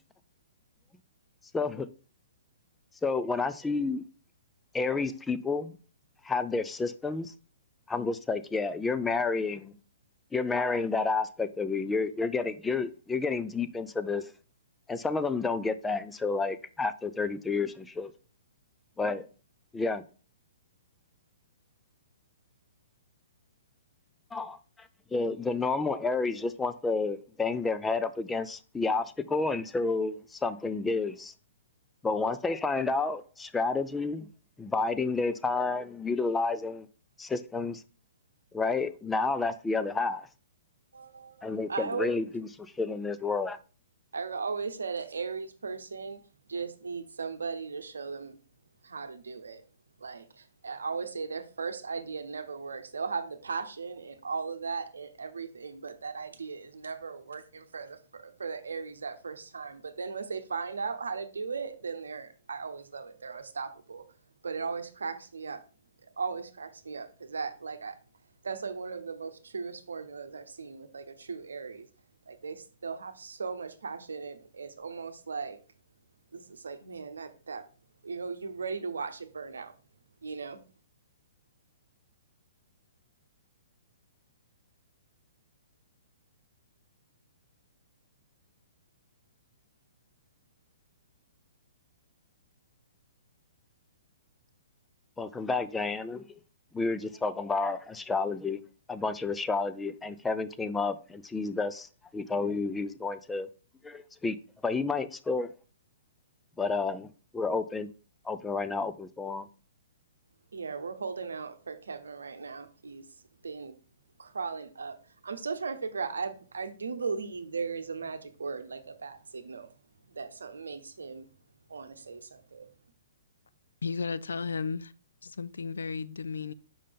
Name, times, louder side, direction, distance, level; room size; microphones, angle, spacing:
voice 1, 1.5-1.9 3.0-4.0 4.7-5.8 6.2-7.3 7.9-9.7 10.3-14.3 14.9-18.1 19.0-19.2 19.7-20.0 24.3-31.3 32.0-34.3 34.6-36.9 37.2-37.8 38.5-40.3 41.4-43.6 95.2-96.2 96.7-98.6 98.9-103.5 103.8-104.4 104.6-105.5 106.6-107.1 107.3-107.9 108.2-109.5, left 4 dB, 10° left, 0.4 m, -30 dB
voice 2, 40.9-42.2 44.1-46.2 46.5-48.4 48.8-49.6 50.0-64.1 64.4-65.6 66.2-68.0 68.4-71.9 72.3-75.6 76.3-77.6 78.0-79.7 80.2-80.6 110.5-113.1 113.4-113.7 114.2-115.0 115.2-119.7 120.1-121.3 121.7-122.7, right 5 dB, 75° right, 0.8 m, -37 dB
voice 3, 123.8-124.9 125.2-126.5, left 5 dB, 75° left, 0.4 m, -34 dB
5.4 x 5.0 x 3.6 m
figure-of-eight pair, 120°, 0 cm